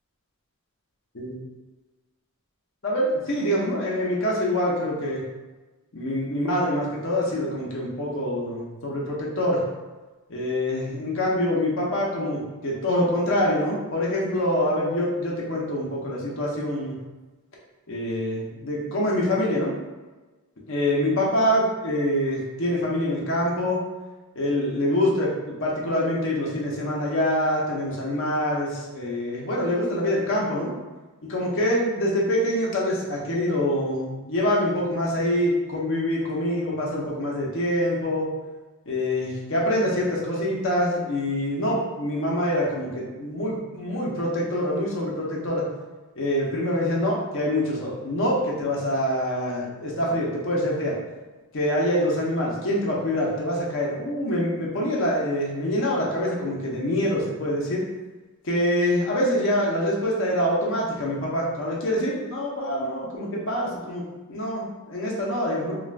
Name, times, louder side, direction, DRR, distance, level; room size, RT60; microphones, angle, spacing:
voice 1, 2.8-5.2 5.9-9.6 10.3-16.9 17.9-19.7 20.7-23.8 24.4-30.7 31.2-38.3 38.9-45.6 46.2-50.9 51.5-57.8 58.4-64.0 64.3-65.8, left 1 dB, 60° left, -3 dB, 0.7 m, -25 dB
2.4 x 2.4 x 3.3 m, 1.2 s
head